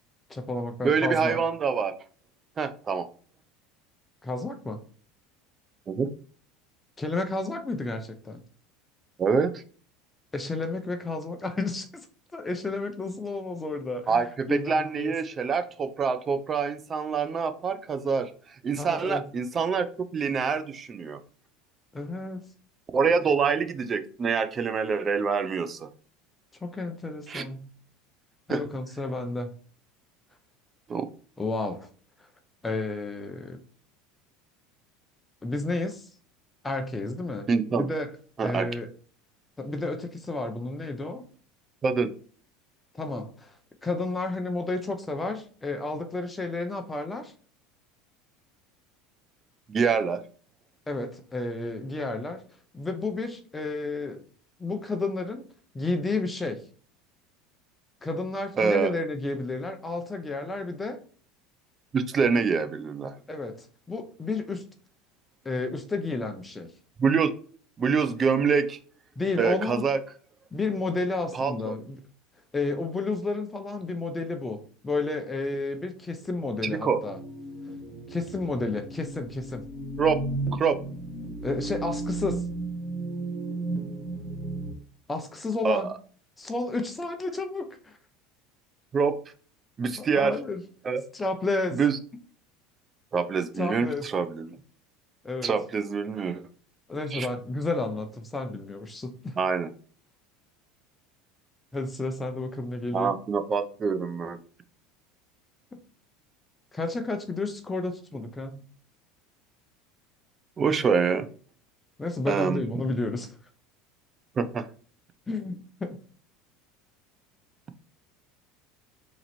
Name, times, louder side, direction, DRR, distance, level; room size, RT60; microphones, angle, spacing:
voice 1, 0.3-1.4 4.2-4.8 7.0-8.4 10.3-12.1 12.3-15.1 18.8-19.2 21.9-22.4 26.6-27.7 28.5-29.5 31.4-31.9 32.6-33.6 35.4-36.1 36.6-38.1 38.4-38.9 39.6-41.2 42.9-43.5 43.8-47.3 50.9-52.4 52.7-54.2 54.6-55.5 55.7-56.6 58.0-61.0 63.3-64.6 65.4-66.7 69.2-69.8 70.5-72.0 72.5-77.2 78.1-79.6 81.4-82.4 85.1-85.9 86.4-88.0 90.0-90.6 91.1-91.8 93.6-94.0 95.2-95.5 96.9-99.3 101.7-103.1 106.7-108.6 112.0-113.3 115.3-116.0, left 3 dB, 15° left, 6 dB, 0.8 m, -31 dB
voice 2, 0.8-1.9 2.6-3.1 5.9-6.1 9.2-9.6 14.1-18.3 18.6-19.9 20.1-21.2 22.9-25.9 27.3-27.5 28.5-28.6 30.9-31.1 37.5-37.8 38.4-38.7 41.8-42.1 49.7-50.2 58.6-58.9 61.9-63.1 67.0-67.3 67.8-68.8 69.4-70.0 71.3-71.7 76.6-77.0 80.0-80.2 80.6-80.8 85.6-85.9 88.9-89.2 89.8-90.3 90.8-91.1 91.7-92.0 93.1-94.5 95.4-96.4 97.1-97.3 99.4-99.7 102.9-104.4 110.6-111.3 112.3-112.6 114.4-114.7, right 5 dB, 30° right, 10 dB, 0.6 m, -25 dB
sound 1, 76.2-84.7, right 2 dB, 5° right, 1.9 m, -34 dB
3.9 x 3.1 x 4.2 m, 0.42 s
supercardioid pair, 95°, 0 cm